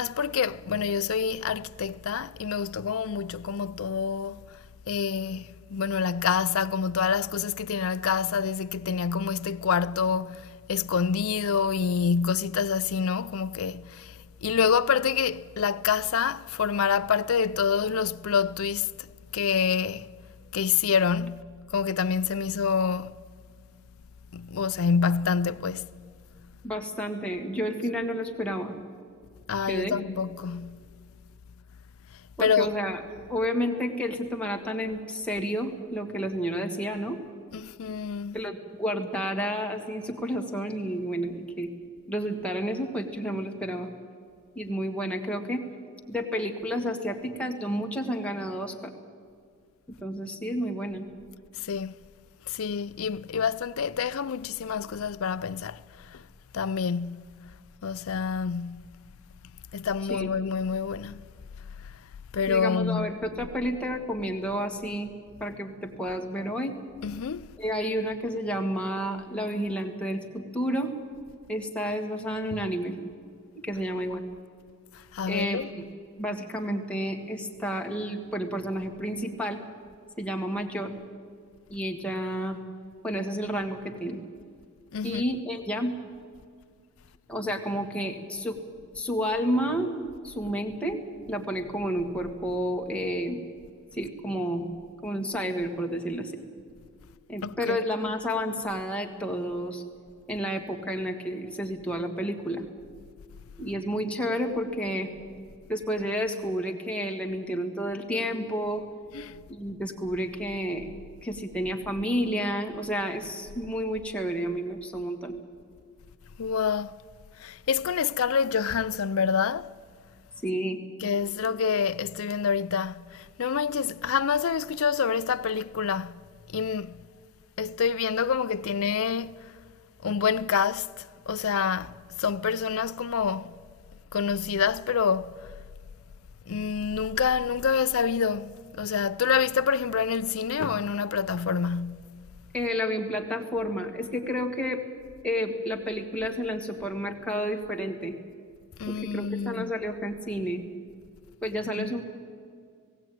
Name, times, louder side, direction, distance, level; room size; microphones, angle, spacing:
voice 1, 0.0-4.4 4.9-20.1 20.5-23.2 24.3-26.0 29.5-30.9 32.1-32.7 37.5-38.4 51.6-51.9 52.5-56.2 56.5-57.4 57.8-58.9 59.7-61.2 61.8-61.9 62.3-63.1 67.0-67.5 72.5-72.6 75.1-75.7 84.9-85.2 97.4-97.8 109.1-109.4 116.4-117.0 117.4-119.7 121.0-126.2 126.5-127.1 127.6-129.4 130.0-133.5 134.1-135.5 136.5-142.1 148.8-149.7 151.8-151.9, left 6 dB, 70° left, 0.5 m, -27 dB
voice 2, 26.6-28.7 29.7-29.9 32.4-33.0 33.3-37.2 38.3-41.7 42.1-43.9 44.5-45.6 46.1-48.9 50.0-51.1 60.1-60.3 62.5-65.1 65.4-66.8 67.6-70.9 71.5-73.0 73.5-74.2 75.3-75.9 76.2-79.6 80.2-80.9 81.7-82.6 83.0-84.2 85.0-85.9 87.3-88.6 88.9-91.0 91.3-93.4 93.9-94.6 95.0-96.4 97.3-99.8 100.3-102.6 103.6-105.1 105.7-108.8 109.5-110.9 111.2-115.3 120.4-120.8 142.5-144.8 145.2-148.1 148.9-150.6 151.4-152.0, equal, 5° left, 1.7 m, -30 dB
18.5 x 16.5 x 9.1 m
head